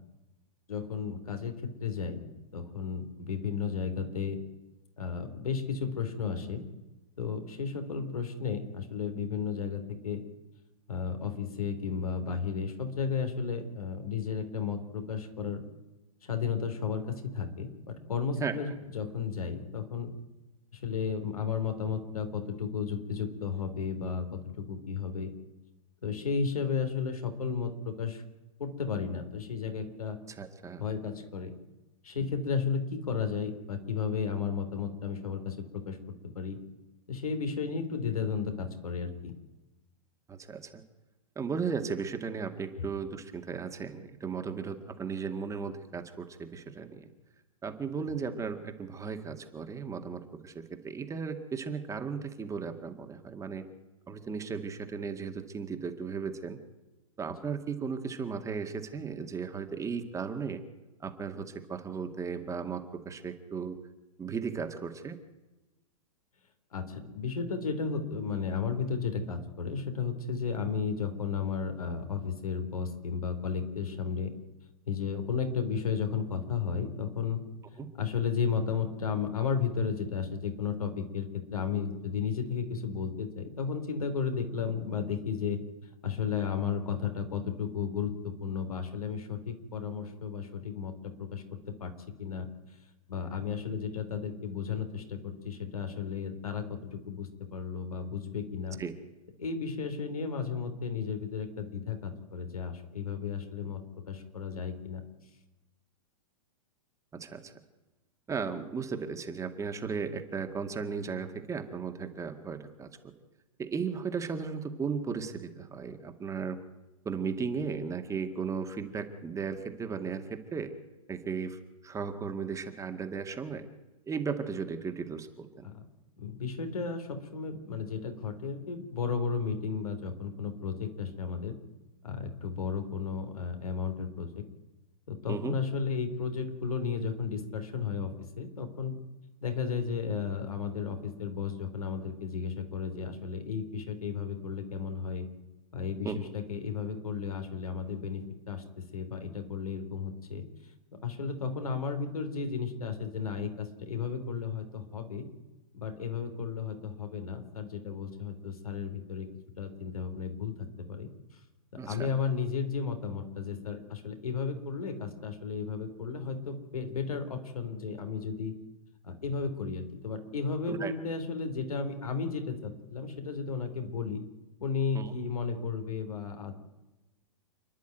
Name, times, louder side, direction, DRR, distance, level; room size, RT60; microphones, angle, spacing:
voice 1, 0.7-2.2 2.5-4.4 5.0-6.6 7.2-10.2 10.9-15.6 16.2-20.1 20.7-25.3 26.0-28.2 28.6-30.2 30.8-31.6 32.0-36.0 36.3-36.6 37.1-39.3 66.7-74.3 74.9-77.4 78.0-85.6 86.0-91.9 92.2-92.5 93.1-98.8 99.4-103.8 104.1-105.0 125.6-125.8 126.2-131.5 132.0-134.4 135.1-138.9 139.4-145.3 145.7-150.4 151.0-155.3 155.7-159.3 159.6-161.1 161.9-168.5 169.0-174.2 174.6-176.5, left 6 dB, 80° left, 6 dB, 3.3 m, -33 dB
voice 2, 30.3-30.8 40.3-40.8 41.4-47.1 47.6-53.7 54.1-56.6 57.2-60.6 61.0-63.8 64.2-65.2 77.8-77.9 98.8-98.9 107.1-107.5 108.3-112.9 113.6-116.6 117.1-120.7 121.1-123.7 124.1-125.7 135.3-135.6 146.0-146.2 161.8-162.1 170.7-170.9 174.9-175.1, right 5 dB, 15° right, 7 dB, 2.0 m, -36 dB
28.5 x 10.5 x 9.2 m, 1.1 s
hypercardioid pair, 110°, 18 cm